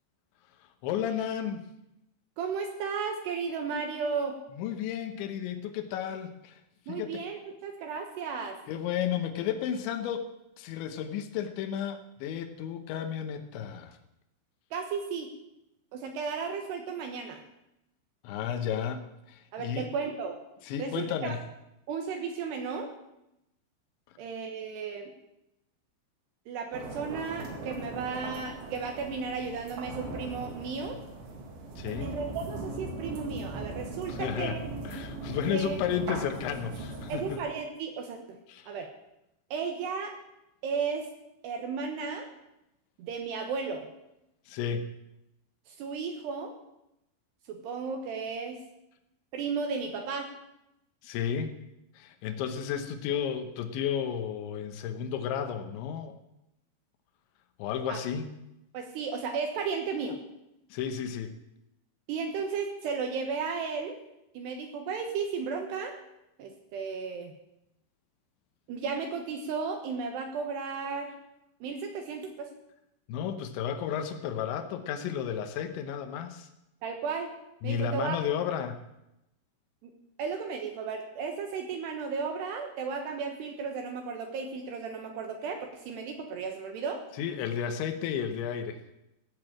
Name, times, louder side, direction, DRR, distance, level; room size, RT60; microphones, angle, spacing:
voice 1, 0.8-1.6 4.6-6.6 6.9-7.2 8.7-10.3 10.6-14.0 18.2-19.9 20.6-21.4 31.8-32.1 34.1-34.6 34.8-37.4 38.5-38.8 44.5-44.9 51.0-51.5 51.9-56.1 57.6-58.3 60.7-61.3 73.1-76.5 77.6-78.8 87.2-88.8, left 8 dB, 90° left, 7 dB, 3.4 m, -33 dB
voice 2, 2.4-4.4 6.9-8.6 14.7-15.3 15.9-17.4 19.5-20.4 20.8-21.3 21.9-22.9 24.2-25.1 26.5-31.0 31.9-34.6 35.5-35.8 37.1-38.4 38.7-38.9 39.5-40.1 40.6-41.1 41.4-42.3 43.0-43.9 45.7-46.5 47.5-48.6 49.3-50.3 57.9-58.0 58.7-60.2 62.1-64.0 64.3-65.9 66.4-67.3 68.7-71.1 71.6-72.5 76.8-77.3 77.6-78.2 79.8-79.9 80.2-87.0, right 5 dB, 75° right, 3 dB, 3.2 m, -34 dB
sound 1, 26.7-37.4, right 2 dB, 90° right, 4.7 m, -39 dB
15.0 x 7.8 x 8.6 m, 0.87 s
omnidirectional pair, 5.1 m